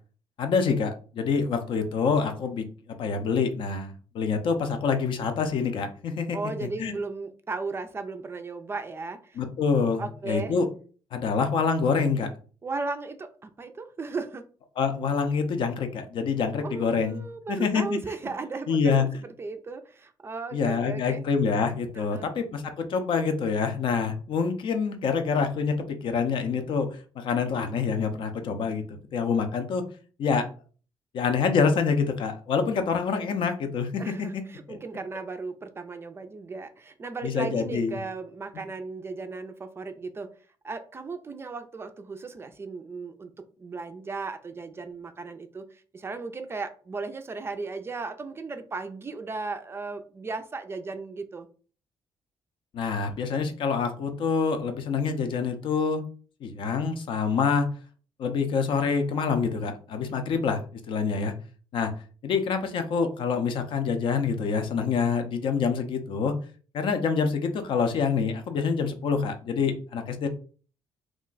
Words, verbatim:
Ada sih, Kak. Jadi waktu itu aku bik apa ya, beli. Nah, belinya tuh pas aku lagi wisata sih ini, Kak. Oh, jadi belum tahu rasa, belum pernah nyoba ya. Betul, Oke. yaitu adalah walang goreng, Kak. Walang itu, apa itu? Eee, walang itu jangkrik, Kak. Jadi jangkrik digoreng. Oh, baru tahu saya ada makanan Iya. seperti itu. Iya, Oke oke agak oke. ekstrim ya, gitu. Heeh. Tapi pas aku coba gitu ya, nah mungkin gara-gara akunya kepikirannya ini tuh makanan tuh aneh ya, nggak pernah aku coba gitu. Ketika aku makan tuh, ya ya aneh aja rasanya gitu, Kak. Walaupun kata orang-orang enak gitu. Mungkin karena baru pertama nyoba juga. Nah, balik Bisa lagi nih jadi. ke makanan jajanan favorit gitu, eee, kamu punya waktu-waktu khusus nggak sih, mmm, untuk belanja atau jajan makanan itu? Misalnya mungkin kayak bolehnya sore hari aja atau mungkin dari pagi udah, eee, biasa jajan gitu? Nah, biasanya sih kalau aku tuh lebih senangnya jajan itu siang sama lebih ke sore ke malam gitu, Kak. Habis maghrib lah istilahnya ya. Nah, jadi kenapa sih aku kalau misalkan jajan gitu ya, senangnya di jam-jam segitu, karena jam-jam segitu kalau siang nih, aku biasanya jam sepuluh Kak. Jadi anak S D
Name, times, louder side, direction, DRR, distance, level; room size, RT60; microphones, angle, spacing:
voice 1, 0.4-2.7 3.0-6.9 9.4-10.7 11.1-12.3 14.8-17.2 17.5-18.0 18.7-19.0 20.5-29.8 30.2-30.5 31.1-34.4 34.7-34.8 37.2-38.0 52.7-56.0 56.4-57.7 58.2-61.3 61.7-61.9 62.2-66.4 66.7-70.3, left 5 dB, 65° left, 7 dB, 0.5 m, -26 dB
voice 2, 6.3-9.4 10.0-10.6 12.6-14.5 16.6-19.1 19.4-21.2 22.0-22.3 34.0-40.3 40.6-51.5, right 3 dB, 25° right, 9 dB, 0.3 m, -36 dB
2.3 x 2.1 x 3.8 m, 0.40 s
cardioid pair, 105°, 9 cm